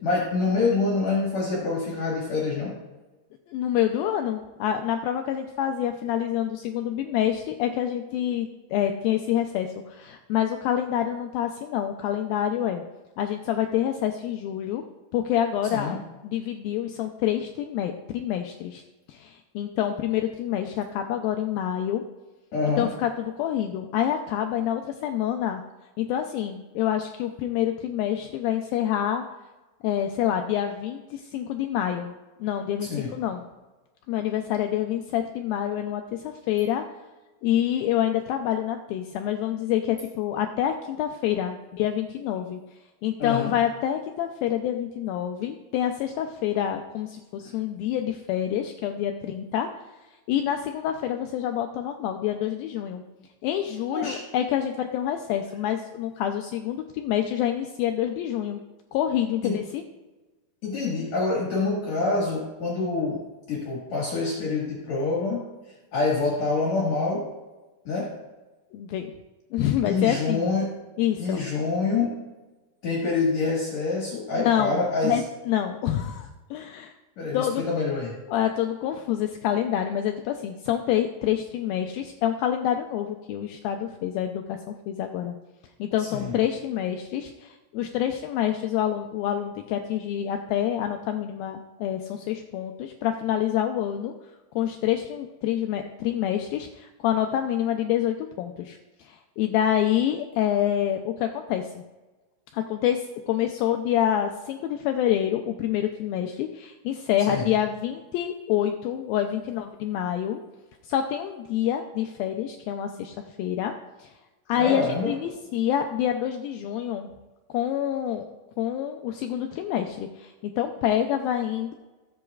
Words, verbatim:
Mas no meio do ano nós não fazia prova e ficava de férias, não? No meio do ano, a, na prova que a gente fazia, finalizando o segundo bimestre, é que a gente é, tinha esse recesso. Mas o calendário não está assim, não. O calendário é, a gente só vai ter recesso em julho, porque agora Sim. dividiu e são três trimestres. Então, o primeiro trimestre acaba agora em maio, uhum. então fica tudo corrido. Aí acaba, e na outra semana... Então, assim, eu acho que o primeiro trimestre vai encerrar, é, sei lá, dia vinte e cinco de maio. Não, dia vinte e cinco Sim. não. Meu aniversário é dia vinte e sete de maio, é numa terça-feira, e eu ainda trabalho na terça. Mas vamos dizer que é, tipo, até a quinta-feira, dia vinte e nove. Então, uhum. vai até a quinta-feira, dia vinte e nove. Tem a sexta-feira como se fosse um dia de férias, que é o dia trinta. E na segunda-feira você já volta ao normal, dia dois de junho. Em julho é que a gente vai ter um recesso, mas no caso o segundo trimestre já inicia dois de junho. Corrido, entendeu? Entendi. Agora, então no caso, quando tipo, passou esse período de prova, aí volta a aula normal, né? Vem. Vai ser assim. Junho, Isso. Em junho tem período de recesso, aí não, para. Aí... Re... Não. Peraí, todo, explica melhor aí. Olha, todo confuso esse calendário, mas é tipo assim, são três, três trimestres, é um calendário novo que o Estado fez, a educação fez agora. Então, Sim. são três trimestres, os três trimestres o aluno, o aluno tem que atingir até a nota mínima, é, são seis pontos, para finalizar o ano com os três trimestres com a nota mínima de dezoito pontos. E daí, é, o que acontece? Acontece, começou dia cinco de fevereiro, o primeiro trimestre, encerra Sim. dia vinte e oito ou vinte e nove de maio. Só tem um dia de férias, que é uma sexta-feira. Aí ah. a gente inicia dia dois de junho com, com o segundo trimestre. Então, pega, vai indo,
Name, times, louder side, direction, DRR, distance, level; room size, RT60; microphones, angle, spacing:
voice 1, 0.0-2.7 15.7-16.0 22.5-22.9 32.8-33.1 43.2-43.5 53.9-54.2 59.4-59.6 60.6-63.2 63.5-65.4 65.9-67.3 67.9-68.2 69.8-70.8 71.2-72.2 72.8-75.2 77.2-78.2 86.0-86.3 107.3-107.4 114.6-115.1, left 3 dB, 50° left, -4 dB, 2.5 m, -26 dB
voice 2, 3.5-12.8 13.2-14.8 15.1-18.8 19.1-22.0 22.8-25.6 26.0-29.2 29.8-32.1 32.4-33.4 34.1-36.8 37.4-42.6 43.0-49.7 50.3-53.0 53.4-58.6 58.9-59.8 68.7-69.1 69.5-70.4 71.0-71.4 74.4-76.9 77.3-77.6 78.3-85.4 85.8-94.1 94.6-101.8 102.5-110.4 110.8-113.7 114.0-114.1 114.5-117.1 117.5-118.3 118.6-121.7, left 10 dB, 85° left, 5 dB, 2.1 m, -27 dB
17.0 x 7.8 x 2.4 m, 1.2 s
omnidirectional pair, 4.7 m